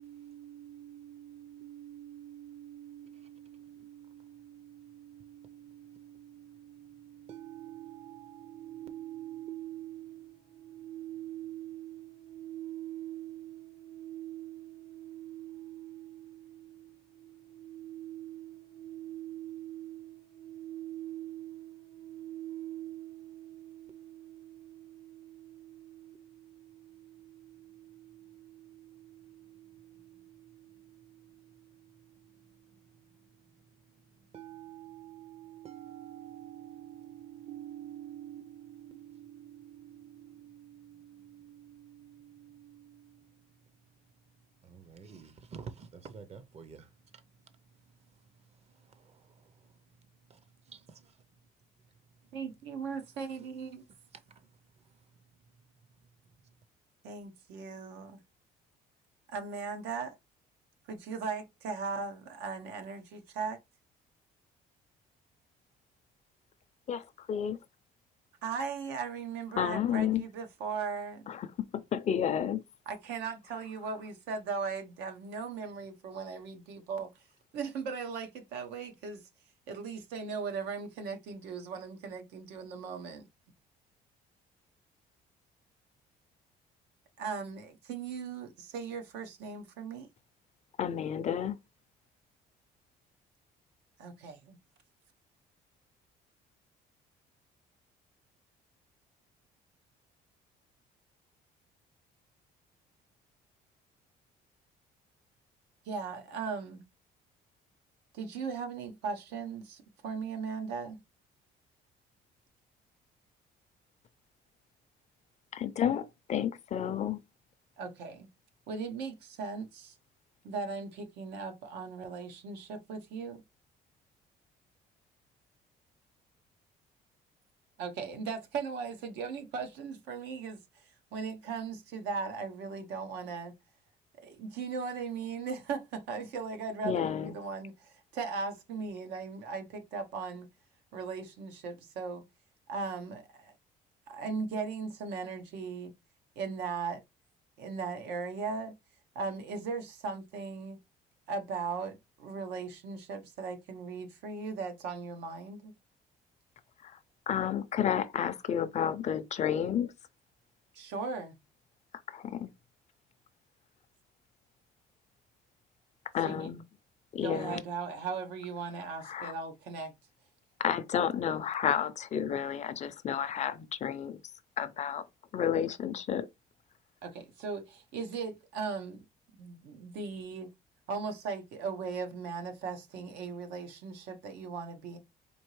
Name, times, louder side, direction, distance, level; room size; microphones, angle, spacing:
voice 1, 0.0-43.6 44.6-47.2 48.8-49.7 50.3-50.4 50.7-51.1 54.1-54.5, right 13 dB, 40° right, 0.7 m, -47 dB
voice 2, 52.3-53.8 57.0-58.2 59.3-60.1 60.9-63.6 68.4-71.3 72.9-77.1 77.5-79.3 79.7-83.3 87.2-90.1 94.0-94.6 105.8-106.8 108.1-111.0 117.8-118.3 118.7-120.0 120.4-123.4 127.8-133.5 134.2-140.5 140.9-142.2 142.7-143.5 144.1-145.9 146.4-147.0 147.6-148.7 149.1-150.8 151.3-155.7 160.7-161.3 166.2-166.5 167.2-169.9 177.0-179.0 179.4-180.5 180.9-185.0, right 5 dB, 90° right, 1.0 m, -38 dB
voice 3, 66.9-67.6 69.5-70.2 71.3-71.5 71.7-72.6 90.8-91.6 115.5-117.2 136.8-137.3 156.8-157.0 157.3-159.9 162.1-162.5 166.1-166.6 167.1-167.6 169.0-169.3 170.6-174.2 174.6-175.1 175.3-176.3, left 9 dB, 45° left, 0.5 m, -31 dB
4.4 x 2.8 x 3.1 m
cardioid pair, 110°, 17 cm